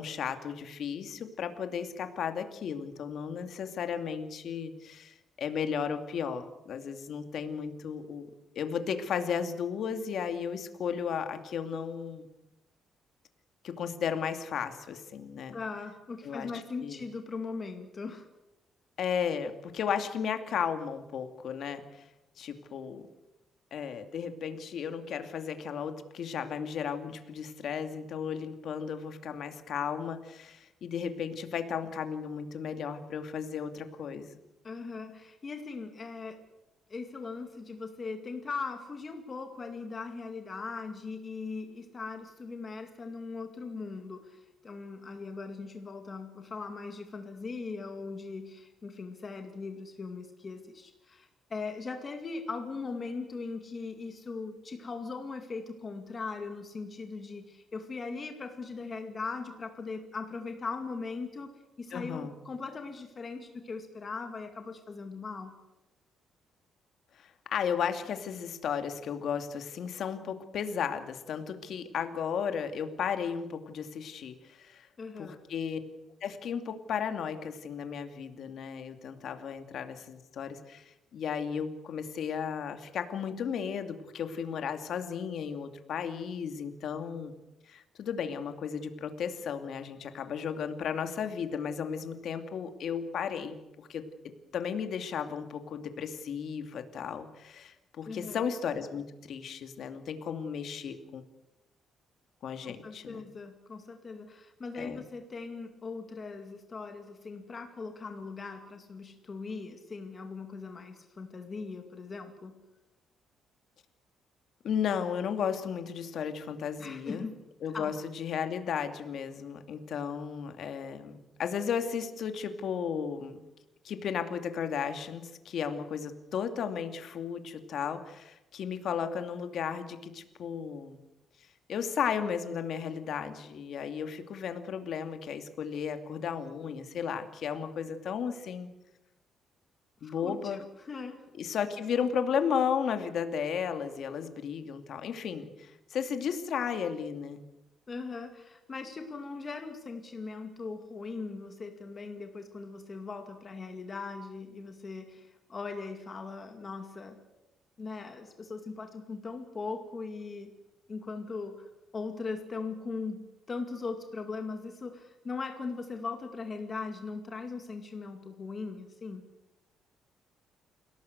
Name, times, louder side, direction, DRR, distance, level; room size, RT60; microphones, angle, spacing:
voice 1, 0.0-8.3 8.6-12.3 13.6-15.6 16.2-16.5 16.8-17.0 19.0-21.8 22.4-23.0 23.7-34.3 61.9-62.3 67.2-74.9 75.2-75.8 76.2-87.3 87.7-94.0 94.5-101.2 102.4-103.2 104.7-105.0 114.6-117.3 117.6-123.4 123.8-131.0 131.7-138.7 140.0-140.6 141.4-147.4, left 7 dB, 50° left, 8 dB, 2.4 m, -34 dB
voice 2, 15.5-18.3 34.6-36.4 36.9-65.6 75.0-75.4 98.1-98.5 102.6-112.6 116.8-117.3 117.7-117.9 140.0-141.2 147.9-157.2 157.8-160.6 160.9-169.2, left 4 dB, 25° left, 5 dB, 2.3 m, -40 dB
29.0 x 18.0 x 8.0 m, 0.98 s
cardioid pair, 165°, 0 cm